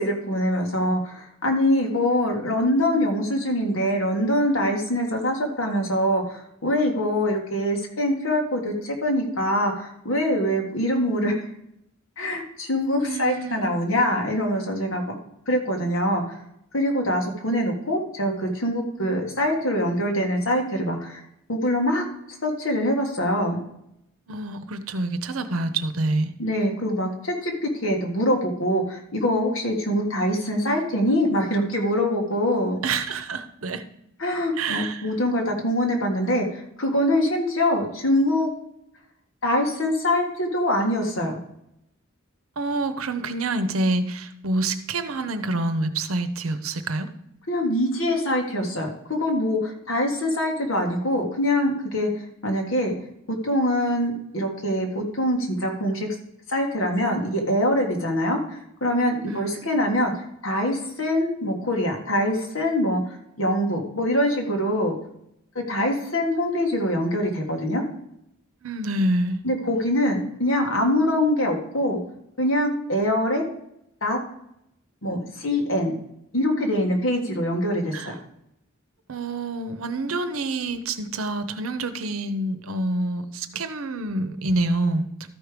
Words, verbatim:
를 보내면서 "아니 이거 런던 영수증인데 런던 다이슨에서 사셨다면서 왜 이거 이렇게 스캔 큐알 코드 찍으니까 왜 왜 이름 모를 중국 사이트가 나오냐?" 이러면서 제가 막 그랬거든요. 그리고 나서 보내 놓고 제가 그 중국 그 사이트로 연결되는 사이트를 막 구글로 막 서치를 해 봤어요. 어 그렇죠. 이게 찾아봐야죠. 네. 네. 그리고 막 챗지피티에도 물어보고 "이거 혹시 중국 다이슨 사이트니?" 막 이렇게 물어보고 네. 막 모든 걸 다 동원해 봤는데 그거는 심지어 중국 다이슨 사이트도 아니었어요. 어 그럼 그냥 인제 뭐 스캠하는 그런 웹사이트였을까요? 그냥 미지의 사이트였어요. 그건 뭐 다이슨 사이트도 아니고 그냥 그게 만약에 보통은 이렇게 보통 진짜 공식 스 사이트라면 이게 에어랩이잖아요. 그러면 이걸 스캔하면 다이슨 뭐 코리아, 다이슨 뭐 영국 뭐 이런 식으로 그 다이슨 홈페이지로 연결이 되거든요. 음 네. 근데 거기는 그냥 아무런 게 없고 그냥 에어랩 닷 뭐 씨엔 이렇게 돼 있는 페이지로 연결이 됐어요. 어 완전히 진짜 전형적인 어 스캠이네요.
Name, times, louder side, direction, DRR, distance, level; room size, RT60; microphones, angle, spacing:
voice 1, 0.0-11.3 12.2-15.2 15.5-16.2 16.7-21.2 21.5-22.0 22.4-23.6 26.4-32.8 34.2-36.5 36.8-38.5 39.4-41.4 47.5-52.1 52.4-52.9 53.3-56.1 56.5-60.1 60.4-63.0 63.4-64.9 65.5-67.8 69.4-72.0 72.4-73.4 74.0-74.2 75.0-75.9 76.3-78.1, left 1 dB, 70° left, 2 dB, 1.7 m, -24 dB
voice 2, 13.0-13.7 24.3-26.3 32.8-33.8 34.6-35.1 42.6-47.1 59.3-59.8 68.6-69.4 77.9-78.1 79.1-85.3, right 2 dB, 85° right, 11 dB, 0.8 m, -27 dB
13.0 x 4.8 x 5.1 m, 0.79 s
head